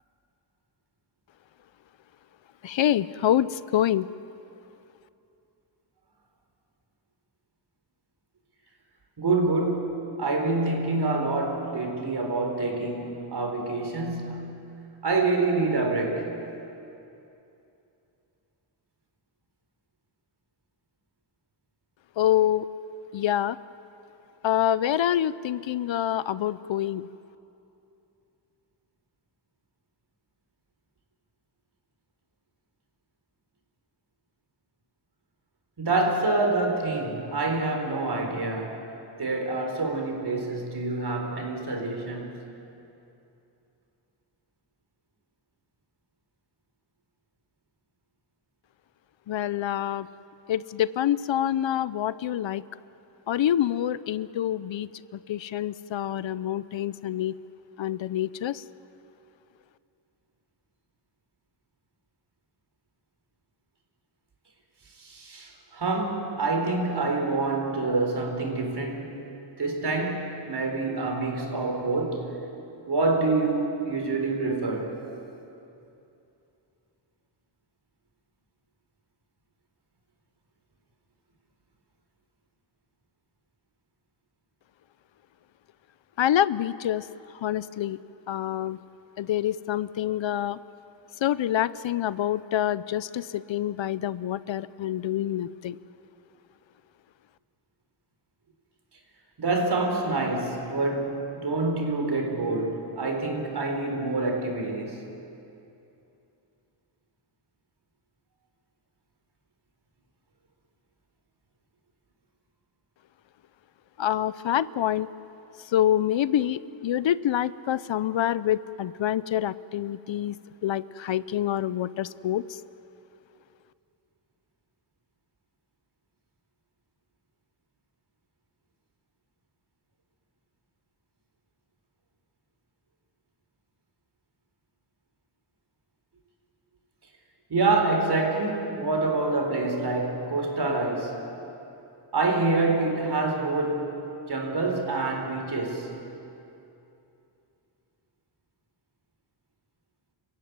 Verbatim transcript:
Hey, how it's going? Good, good. I've been thinking a lot lately about taking a vacations. I really need a break. Oh, yeah. Uh, where are you thinking uh, about going? That's uh, the thing. I have no idea. There are so many places. Do you have any suggestions? Well, uh, it depends on uh, what you like. Are you more into beach vacations or uh, mountains and, na- and uh, natures? Hum, I think I want uh, something different this time. Maybe a mix of both. What do you usually prefer? I love beaches, honestly. Uh, there is something uh, so relaxing about uh, just sitting by the water and doing nothing. That sounds nice, but don't you get bored? I think I need more activities. Uh, fair point. So maybe you did like uh, somewhere with adventure activities like hiking or water sports. Yeah, exactly. What about a place like Costa Rice? I heard it has whole jungles and beaches.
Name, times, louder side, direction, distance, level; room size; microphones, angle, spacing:
voice 1, 2.6-4.1 22.2-22.7 23.1-23.6 24.4-27.1 49.3-50.1 50.5-52.6 53.3-57.3 57.8-58.6 86.2-87.1 87.4-88.0 88.3-88.8 89.2-90.6 91.2-95.8 114.0-115.1 115.7-120.4 120.6-122.4, left 11 dB, 70° left, 0.6 m, -26 dB
voice 2, 9.2-9.9 10.2-14.5 15.0-16.4 35.8-38.8 39.2-42.4 65.0-69.2 69.6-72.3 72.9-75.0 99.4-105.0 137.5-141.2 142.1-143.9 144.3-146.0, right 3 dB, 55° right, 4.1 m, -26 dB
27.5 x 15.5 x 9.4 m
wide cardioid pair, 85°, 47 cm